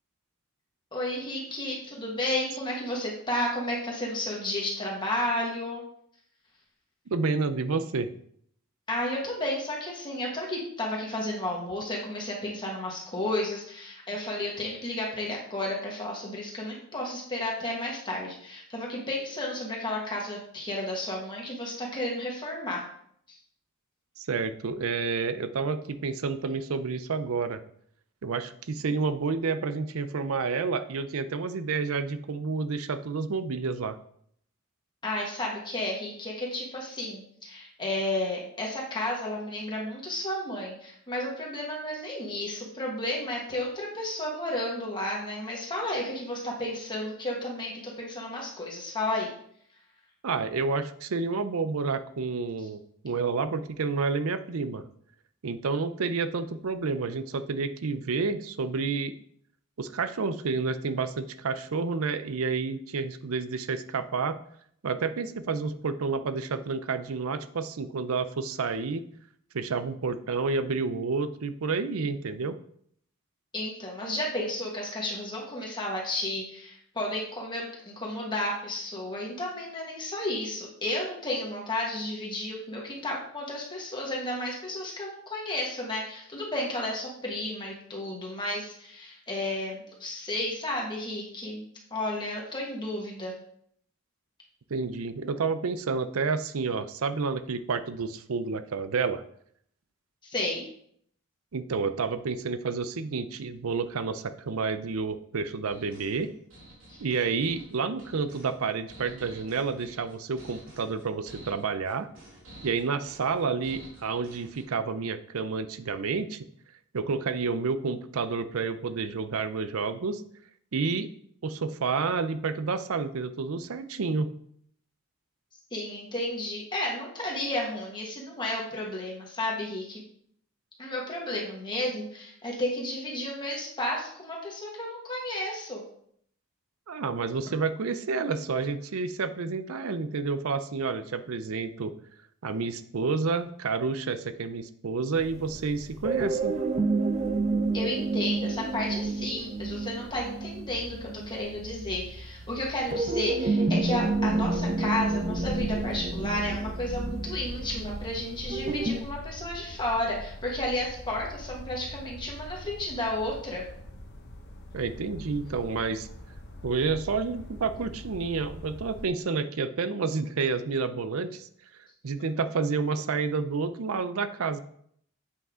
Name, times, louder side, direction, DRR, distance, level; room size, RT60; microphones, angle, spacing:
voice 1, 0.9-5.8 8.9-22.8 23.3-23.4 35.0-49.3 73.5-91.6 91.9-93.3 100.2-100.6 125.7-130.0 130.8-135.8 147.7-163.6, left 1 dB, 20° left, -2 dB, 1.6 m, -32 dB
voice 2, 7.1-8.1 24.2-27.6 28.2-34.0 50.2-54.8 55.4-59.1 59.8-64.4 64.8-69.0 69.5-72.6 94.7-99.2 101.5-106.3 107.0-112.1 112.6-116.5 116.9-120.2 120.7-121.1 121.4-124.3 136.9-141.9 142.4-146.5 164.7-166.1 166.6-171.5 172.0-174.6, right 4 dB, 85° right, 12 dB, 0.6 m, -29 dB
sound 1, 105.7-114.6, right 1 dB, 65° right, 2.9 m, -50 dB
sound 2, 145.2-159.0, right 3 dB, 30° right, 0.5 m, -30 dB
sound 3, 153.8-169.1, left 1 dB, 50° left, 0.9 m, -42 dB
8.1 x 5.5 x 3.7 m, 0.66 s
head